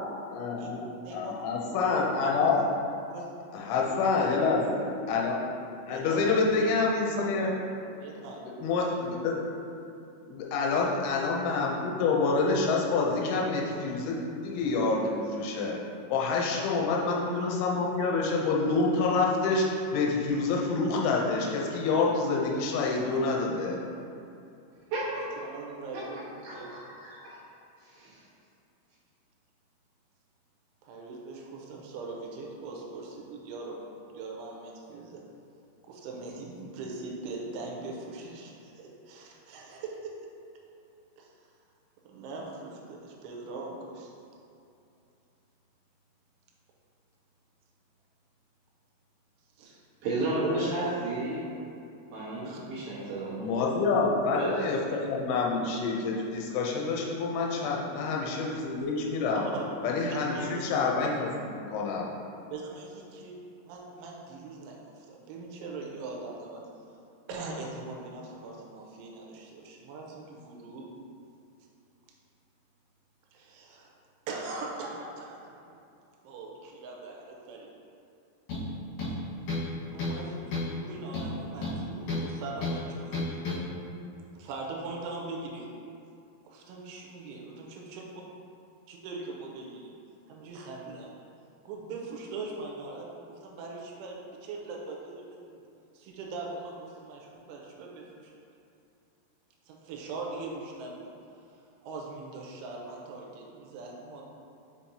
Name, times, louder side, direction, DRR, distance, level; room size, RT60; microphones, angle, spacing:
voice 1, 0.3-0.8 1.1-2.6 3.5-5.4 5.9-7.5 8.4-9.4 10.3-15.7 16.1-19.7 19.9-23.8 53.4-59.4 59.8-62.1, left 4 dB, 90° left, -2 dB, 3.3 m, -27 dB
voice 2, 1.0-1.4 1.7-1.8 2.4-2.5 3.1-3.3 3.8-4.4 5.9-6.4 6.7-6.8 7.4-7.5 8.0-9.0 16.5-16.8 25.4-26.7 30.8-35.2 35.8-40.2 41.2-41.5 42.0-44.1 49.6-49.8 52.5-52.6 59.3-59.7 60.1-60.5 62.5-63.4 63.7-66.6 67.3-70.9 73.3-73.9 74.3-75.6 76.2-77.7 79.9-83.5 84.3-85.7 86.4-88.0 88.9-89.9 90.3-91.1 91.7-95.6 95.9-98.4 99.7-101.1 101.8-104.2, right 3 dB, 90° right, -1 dB, 3.2 m, -41 dB
voice 3, 24.9-25.4 25.9-26.0 26.4-27.4 27.8-28.3 50.0-51.4 52.1-53.5 54.3-54.6, right 2 dB, 65° right, -8 dB, 2.9 m, -32 dB
sound 1, 78.5-78.7 79.0-79.7 80.0-80.2 80.5-80.8 81.1-82.3 82.6-82.8 83.1-83.6, left 2 dB, 60° left, 2.4 m, -32 dB
7.3 x 5.2 x 2.8 m, 2.6 s
omnidirectional pair, 5.3 m